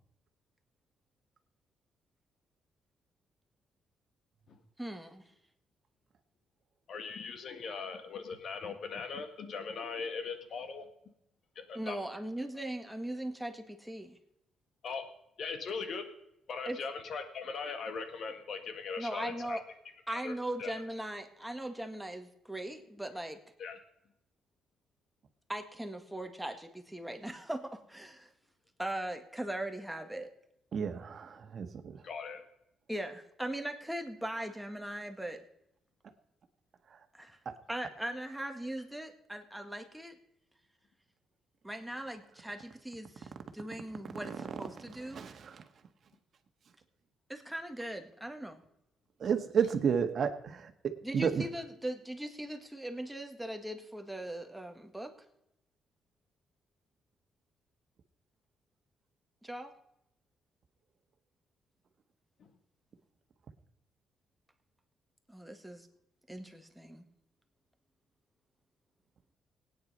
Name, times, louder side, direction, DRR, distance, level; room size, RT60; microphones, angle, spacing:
voice 1, 4.8-5.2 11.7-14.2 16.7-16.8 19.0-19.6 20.1-23.4 25.5-28.3 28.8-30.3 32.9-35.5 37.1-37.4 37.7-40.2 41.6-45.2 47.3-48.6 51.0-55.1 59.4-59.7 65.3-65.9 66.3-67.0, right 1 dB, 5° right, 5 dB, 1.7 m, -39 dB
voice 2, 6.9-10.8 11.6-12.0 14.8-15.0 15.4-16.1 16.5-19.6 20.1-20.3 20.6-20.7 23.6-23.8 32.0-32.4 62.4-62.5, left 5 dB, 60° left, 7 dB, 1.8 m, -39 dB
voice 3, 30.7-32.0 36.9-37.0 44.2-44.5 45.1-45.6 49.2-51.5, right 7 dB, 55° right, 7 dB, 1.5 m, -32 dB
18.0 x 9.5 x 5.4 m, 0.81 s
cardioid pair, 90°, 0 cm